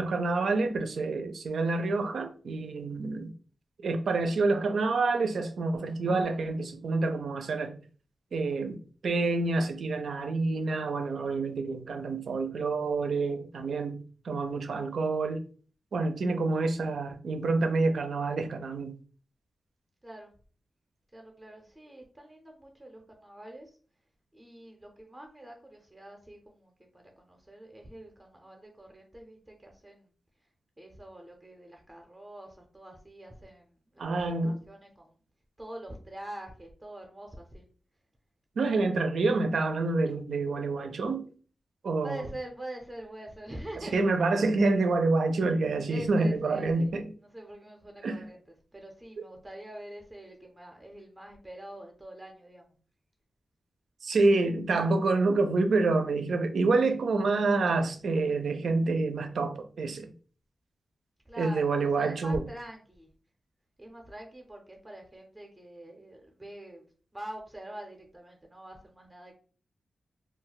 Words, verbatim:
los carnavales, pero se, se da en La Rioja y es parecido a los carnavales, se hace como un festival, la gente se junta como a hacer eh, peñas, se tiran harina, bueno, obviamente que cantan folclore, también toman mucho alcohol, bueno, tiene como esa impronta media carnavalesca también. Claro, claro, claro. Sí, están lindos mucho los carnavales y lo que más me da curiosidad así como que para conocer es el carnaval de Corrientes, viste que hacen eso, lo que de las carrozas, todo así, hacen las Ah, presentaciones con todos los trajes, todo hermoso así. ¿no es en Entre Ríos? ¿Me estás hablando del de Gualeguaychú? Puede O ser, puede ser, puede ser. sí, me parece que es el de Gualeguaychú el que así, no es el Ese, de ese, ese. Corrientes. No sé por qué me suena Corrientes, pero sí, me gustaría ver ese, el que más, es el más esperado de todo el año, digamos. Sí, tampoco nunca fui, pero me dijeron que igual es como más eh, de gente más top ese, el de Claro, o sea, es más Gualeguaychú. tranqui. Es más tranqui porque es para gente que ve, va a observar directamente, no va a hacer más nada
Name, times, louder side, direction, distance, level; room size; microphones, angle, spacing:
voice 1, 0.0-3.3 3.8-7.8 8.3-8.8 9.0-15.4 15.9-19.0 34.0-34.6 38.6-41.3 41.8-42.3 43.9-47.1 48.0-48.2 54.0-60.1 61.4-62.4, right 3 dB, 75° right, 0.4 m, -27 dB
voice 2, 20.0-20.3 21.1-23.8 24.3-30.1 30.4-30.5 30.8-35.2 35.6-37.6 42.0-44.0 45.9-46.9 47.2-48.4 48.7-52.7 61.2-63.1 63.8-66.9 67.1-69.3, right 1 dB, 15° right, 0.6 m, -45 dB
2.3 x 2.2 x 3.9 m
wide cardioid pair, 110°, 0 cm